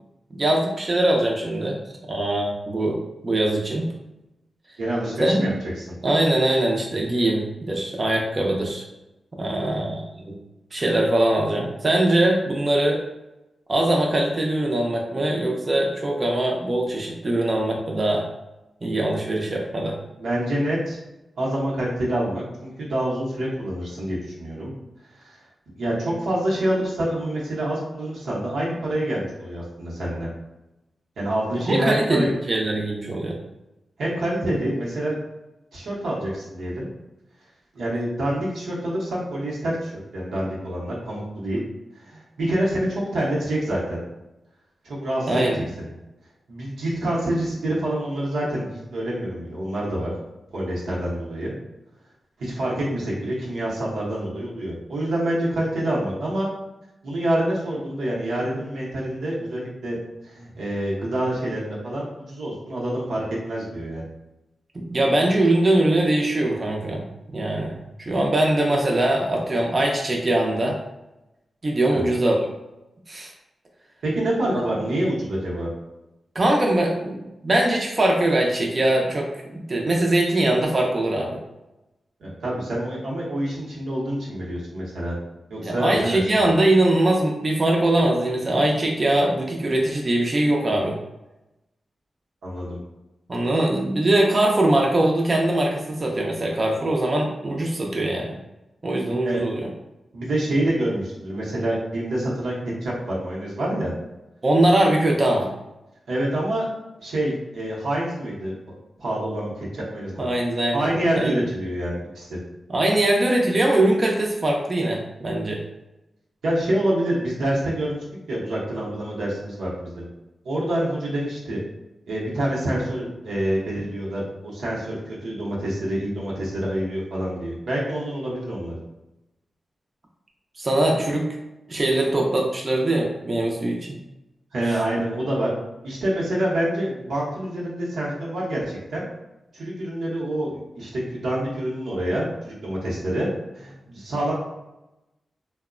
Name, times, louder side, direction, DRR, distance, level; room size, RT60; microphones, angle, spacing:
voice 1, 0.3-1.8 2.1-3.9 5.2-5.4 6.0-8.8 9.4-10.4 10.7-13.0 13.7-18.2 18.8-20.0 31.7-33.3 45.3-45.6 64.7-67.0 67.3-70.8 71.6-72.4 73.1-73.3 76.4-81.4 85.6-90.9 93.3-98.3 98.8-99.7 104.4-105.5 110.2-111.4 112.7-115.6 130.6-131.3 131.7-133.8, right 1 dB, 40° right, -1 dB, 0.4 m, -22 dB
voice 2, 4.8-5.9 20.2-21.0 21.4-24.7 25.2-25.4 25.8-30.3 31.2-32.3 34.0-35.2 35.7-36.9 37.7-41.6 42.0-44.0 44.8-45.9 46.5-50.1 50.5-51.5 52.4-56.5 57.0-60.0 60.2-64.1 71.9-72.1 74.0-75.7 82.2-85.1 85.5-86.2 92.4-92.8 99.2-99.4 100.1-102.5 102.8-103.9 106.1-106.7 107.0-108.5 109.0-110.3 110.7-112.4 116.4-118.0 118.3-120.1 120.4-121.6 122.1-128.8 134.5-135.5 135.8-139.0 139.5-143.3 143.5-144.3, right 1 dB, 90° right, -5 dB, 0.7 m, -27 dB
2.9 x 2.0 x 2.4 m, 0.95 s
cardioid pair, 55°, 0 cm